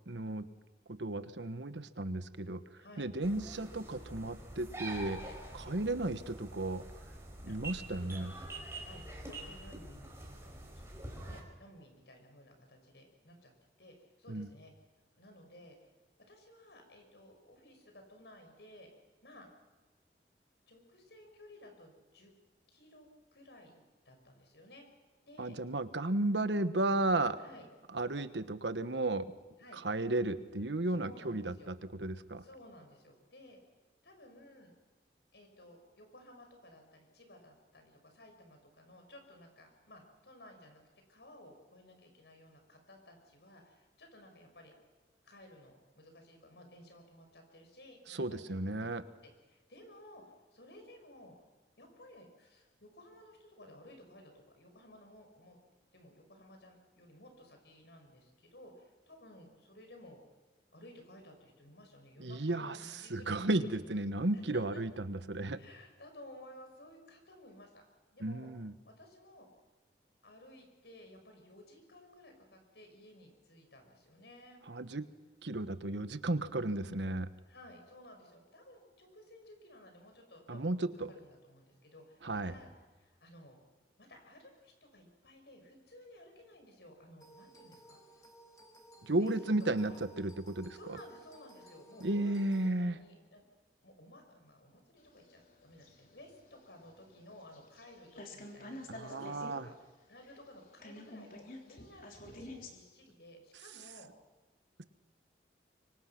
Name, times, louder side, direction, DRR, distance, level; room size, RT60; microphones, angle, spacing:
voice 1, 0.1-0.5 0.9-2.6 3.0-5.2 5.5-6.8 7.4-8.3 14.3-14.5 25.4-27.4 27.9-29.3 29.7-32.4 48.1-49.0 62.2-62.8 63.1-65.6 68.2-68.7 74.7-75.0 75.4-77.3 80.5-81.1 82.2-82.5 89.0-90.8 92.0-93.0 98.9-99.6, right 2 dB, 90° right, 11 dB, 1.3 m, -34 dB
voice 2, 2.8-3.1 5.2-5.4 7.5-7.6 7.9-8.3 8.8-13.5 13.8-14.7 15.2-15.9 16.3-18.9 19.2-19.5 20.7-22.3 22.7-23.8 24.0-24.8 25.2-25.6 27.4-27.7 29.6-29.8 30.9-31.7 32.4-33.6 34.0-34.7 35.3-40.8 41.1-44.7 45.2-48.9 49.2-51.4 51.8-55.6 55.9-60.2 60.7-63.5 64.5-64.8 65.5-67.8 68.1-68.5 68.8-69.5 70.2-74.6 77.5-80.7 81.1-82.7 83.0-83.6 84.0-88.0 89.2-90.0 90.7-93.4 93.8-99.8 100.1-104.1, left 1 dB, 75° left, 4 dB, 6.3 m, -56 dB
sound 1, 3.2-11.4, right 2 dB, 15° right, 4.4 m, -46 dB
sound 2, 87.2-92.7, right 1 dB, 20° left, 2.9 m, -58 dB
sound 3, 95.0-97.8 98.1-99.6 99.8-99.9 100.2-102.7, left 1 dB, 50° left, 3.5 m, -49 dB
25.5 x 24.0 x 6.0 m, 1.3 s
head